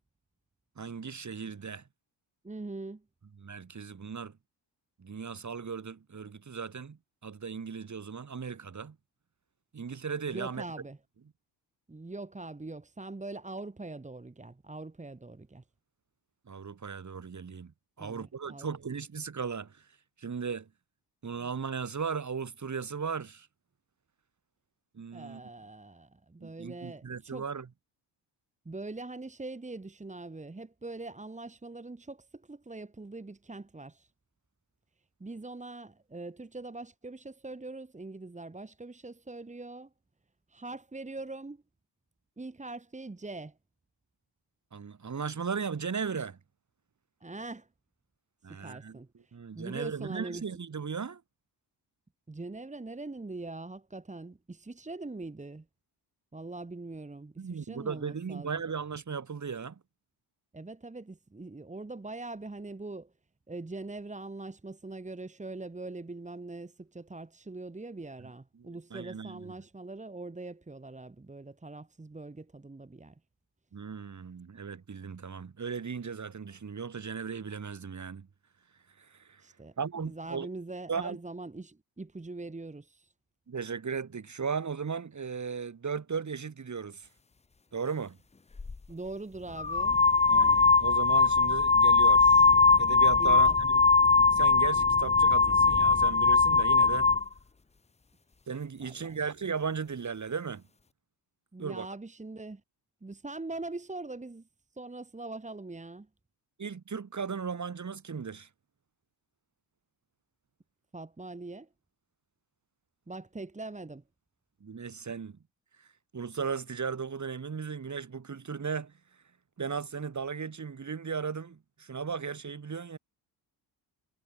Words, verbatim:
Hangi şehirde? Hı hı. Merkezi bunlar Dünya Sağlık Örgü- Örgütü zaten adı da İngilizce o zaman Amerika'da. İngiltere değil ya Yok Amerika. abi. Yok abi yok. Sen böyle Avrupa'ya doğru gel. Avrupa'ya doğru gel. Avrupa'ya doğru geleyim. Tabii Avrupa'da çok Avrupa. geniş bir skala. Şimdi bunun Almanya'sı var, Avusturya'sı var, hmm, Ee, böyle İngiltere'si çok var. böyle hani şey diye düşün abi. Hep böyle anlaşmaların çok sıklıkla yapıldığı bir kent var. Biz ona e, Türkçe'de başka bir şey söylüyoruz. İngilizler başka bir şey söylüyor. Harf veriyorum. İlk harfi C. An- Anlaşmaları yap. Cenevre. Eh, He, süpersin. Cenevre Biliyorsun nerenin hani biz şehriydi bu ya? Cenevre nerenindi ya hakikaten? İsviçre'nin miydi? Vallahi bilmiyorum. Hmm, İsviçre'nin Bu da dediğin olması gibi bayağı lazım. bir anlaşma yapıldı ya. Evet evet is- orada bayağı bir hani bu e, Cenevre Anlaşması'na göre şöyle böyle bilmem ne sıkça tartışılıyordu ya bir ara. Aynen Uluslararası aynen. anlaşmaları orada yapıyorlar abi böyle tarafsız bölge tadında bir yer. Hmm, evet bildim tamam. Öyle deyince zaten düşündüm. Yoksa Cenevre'yi bilemezdim yani. İşte Tamam. biz O, abimize şu her an zaman iş, ipucu veriyoruz. teşekkür ettik. Şu an o zaman e, dört dört eşit gidiyoruz. Doğru mu? Doğrudur abi. Aynen. O zaman şimdi geliyor. Edebiyatla aran Dinle. senin. Sen gerçi kitapçı kadınsın ya. Sen bilirsin de yine de senin için Vallahi. gerçi yabancı dillerle değil mi? Dur Ya bak. abi şimdi sen bana bir sor da biz sonrasına bakalım ya. İlk Türk kadın romancımız kimdir? Fatma Aliye. Bak teklemedim. Güneş sen uluslararası ticaret okudun emin misin? Güneş bu kültür ne? Ben az seni dalga geçeyim güleyim diye aradım. Şuna bak her şeyi biliyorsun ya.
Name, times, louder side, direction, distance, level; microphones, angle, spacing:
voice 1, 0.8-1.9 3.4-4.4 5.0-9.0 9.7-10.6 16.5-17.7 18.0-19.9 20.2-20.7 21.2-23.5 24.9-25.4 26.4-27.7 44.7-46.4 48.4-49.0 49.3-51.2 57.4-59.8 68.5-69.5 73.7-78.3 79.0-79.4 79.8-80.5 80.9-81.2 83.5-87.1 87.7-88.2 90.3-92.5 92.8-93.8 94.2-97.1 98.5-100.6 101.6-101.9 106.6-108.5 114.6-115.4 115.8-119.0 119.6-123.0, right 6 dB, 40° right, 7.4 m, -36 dB
voice 2, 2.4-3.0 10.3-11.0 11.9-15.6 18.0-18.7 25.1-27.4 28.7-34.1 35.2-39.9 40.5-41.6 42.4-43.6 47.2-47.7 48.5-50.5 52.3-55.7 56.3-58.6 60.5-63.1 63.5-73.1 79.4-83.1 88.9-90.0 93.2-93.6 98.8-99.2 101.5-102.6 103.0-104.4 104.7-106.1 110.9-111.7 113.1-114.0, right 2 dB, 15° right, 2.4 m, -42 dB
sound 1, 88.6-88.8 89.6-97.3, left 4 dB, 15° left, 0.6 m, -21 dB
cardioid pair, 100°, 44 cm